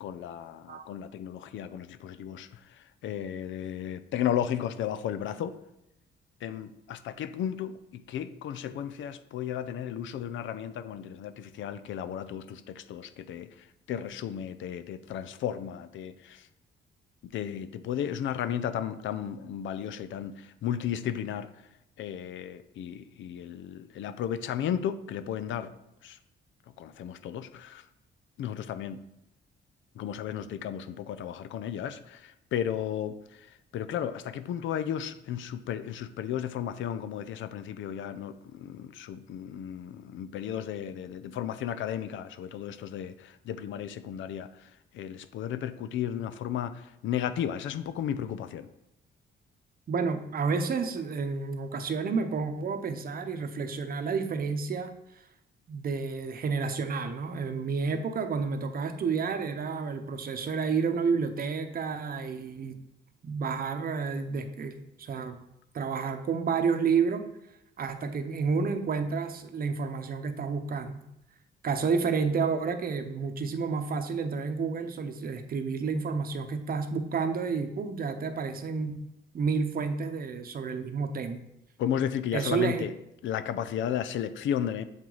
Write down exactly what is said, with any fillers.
con la, con la tecnología, con los dispositivos eh, tecnológicos debajo del brazo. ¿Hasta qué punto y qué consecuencias puede llegar a tener el uso de una herramienta como la inteligencia artificial que elabora todos tus textos, que te, te resume, te, te transforma, te, te, te puede, es una herramienta tan, tan valiosa y tan multidisciplinar eh, y, y el, el aprovechamiento que le pueden dar, pues, lo conocemos todos. Nosotros también, como sabes, nos dedicamos un poco a trabajar con ellas, pero... Pero claro, ¿hasta qué punto a ellos en, su, en sus periodos de formación, como decías al principio, ya no, su, mm, periodos de, de, de formación académica, sobre todo estos de, de primaria y secundaria, eh, les puede repercutir de una forma negativa? Esa es un poco mi preocupación. Bueno, a veces, en ocasiones me pongo a pensar y reflexionar la diferencia de generacional, ¿no? En mi época, cuando me tocaba estudiar, era, el proceso era ir a una biblioteca y bajar, de, o sea, trabajar con varios libros hasta que en uno encuentras la información que estás buscando. Caso diferente ahora, que es muchísimo más fácil entrar en Google, escribir la información que estás buscando y uh, ya te aparecen mil fuentes de, sobre el mismo tema. Podemos decir que ya Eso solamente le... la capacidad de la selección de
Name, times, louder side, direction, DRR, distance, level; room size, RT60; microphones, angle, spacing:
voice 1, 0.0-5.6 6.4-13.5 13.9-16.5 17.2-21.5 22.0-25.7 26.0-26.2 26.8-27.8 28.4-29.0 30.0-48.7 81.8-82.9 83.2-84.8, left 9 dB, 75° left, 12 dB, 0.5 m, -34 dB
voice 2, 49.9-54.9 55.7-62.8 63.2-64.7 65.0-65.4 65.7-67.2 67.8-71.0 71.6-79.0 79.3-81.4 82.3-82.9, right 5 dB, 50° right, 8 dB, 0.8 m, -30 dB
7.2 x 4.7 x 4.0 m, 0.83 s
cardioid pair, 90°, 20 cm